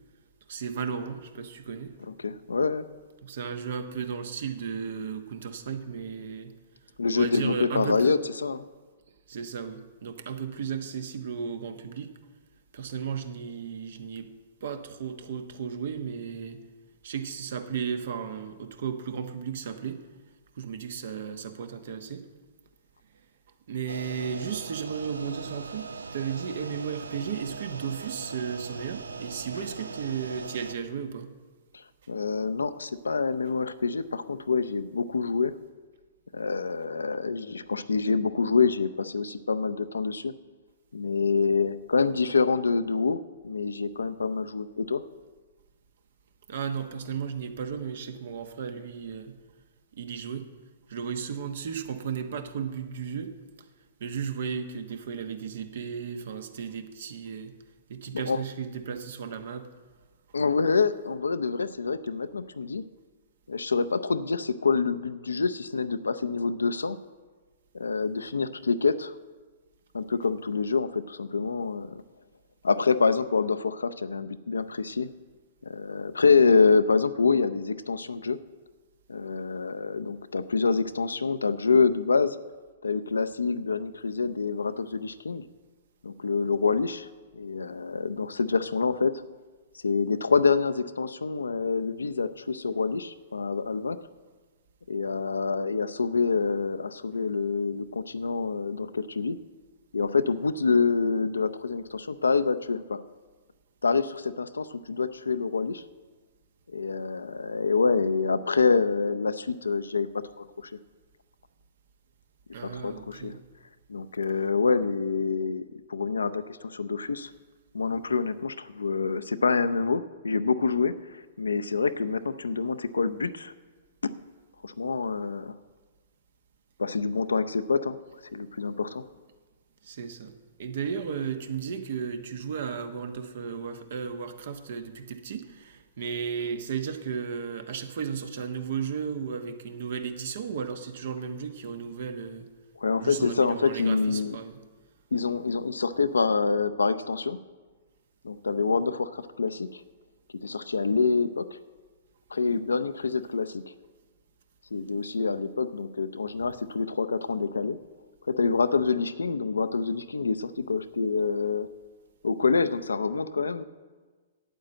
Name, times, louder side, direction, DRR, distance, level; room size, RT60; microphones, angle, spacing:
voice 1, 0.5-1.9 3.2-6.5 7.1-8.1 9.3-12.1 12.7-14.3 14.6-16.6 17.0-20.0 20.5-22.3 23.7-31.3 46.5-49.4 50.0-50.5 50.9-53.4 54.0-57.6 57.9-59.7 112.5-113.4 129.8-142.5 143.0-144.5, right 7 dB, 65° right, 8 dB, 1.1 m, -34 dB
voice 2, 2.2-2.8 7.0-8.7 31.7-35.5 36.3-40.3 40.9-45.0 58.1-58.4 60.3-62.8 63.5-67.0 67.7-69.1 69.9-72.0 72.6-75.1 75.6-78.4 79.1-82.4 82.8-85.5 86.0-87.1 87.3-89.2 89.8-94.0 94.9-99.4 99.9-103.0 103.8-105.8 106.7-110.1 110.4-110.7 112.6-113.3 113.9-117.3 117.7-123.5 124.0-124.2 124.6-125.6 126.8-128.0 128.3-129.0 142.8-144.4 145.1-147.4 148.2-149.8 150.4-151.5 152.3-153.6 154.7-157.8 158.3-161.7 162.2-163.6, left 4 dB, 85° left, 13 dB, 0.5 m, -26 dB
sound 1, 23.9-30.8, right 4 dB, 85° right, 0.5 m, -40 dB
9.1 x 8.6 x 7.7 m, 1.4 s
hypercardioid pair, 120°, 0 cm